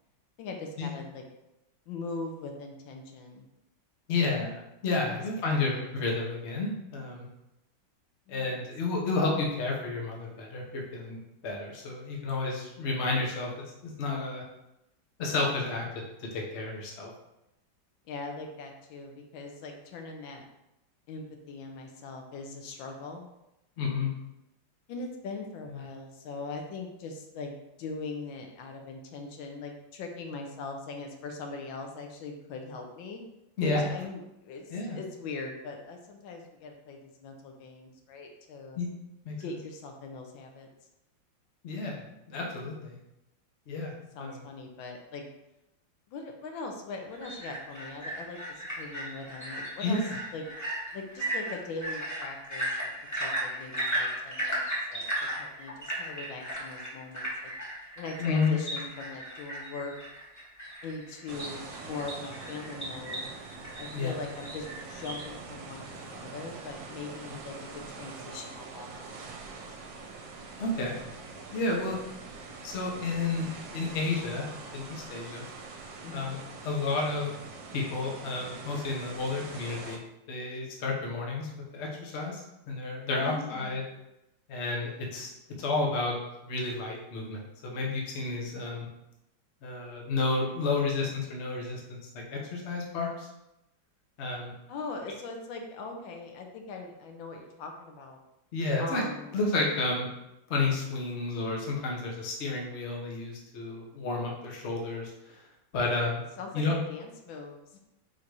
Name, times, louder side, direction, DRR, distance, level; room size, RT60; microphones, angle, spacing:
voice 1, 0.4-1.2 1.9-3.5 5.0-5.1 5.5-6.2 8.3-8.7 18.0-20.4 21.1-23.3 24.9-27.5 27.8-33.2 33.6-38.8 39.4-40.7 43.9-45.2 46.1-50.0 50.3-50.5 50.9-52.9 53.2-57.5 58.0-59.9 60.8-63.3 63.8-70.1 76.0-76.3 83.2-83.8 94.7-98.2 98.8-99.4 106.4-107.8, left 3 dB, 90° left, 3 dB, 1.5 m, -41 dB
voice 2, 4.1-7.3 8.3-11.2 11.4-13.5 13.8-14.4 15.2-15.8 16.3-17.1 23.8-24.1 33.6-33.8 34.7-35.0 38.8-38.9 39.2-39.4 41.6-43.0 43.7-44.4 49.8-50.0 58.2-58.6 63.9-64.1 70.6-71.0 71.5-72.0 72.6-73.4 73.7-74.5 74.7-75.5 76.1-76.4 76.6-77.3 77.7-80.0 80.3-82.4 82.7-83.8 84.5-85.3 85.6-86.1 86.4-88.9 89.6-93.3 94.2-94.5 98.5-99.0 99.3-100.1 100.5-105.1 105.7-106.2 106.5-106.8, left 3 dB, 50° left, -1 dB, 0.9 m, -31 dB
sound 1, 47.1-65.2, right 1 dB, 10° left, 1.0 m, -36 dB
sound 2, 61.3-80.0, right 4 dB, 75° right, 1.2 m, -44 dB
4.2 x 2.6 x 4.6 m, 0.89 s
omnidirectional pair, 2.1 m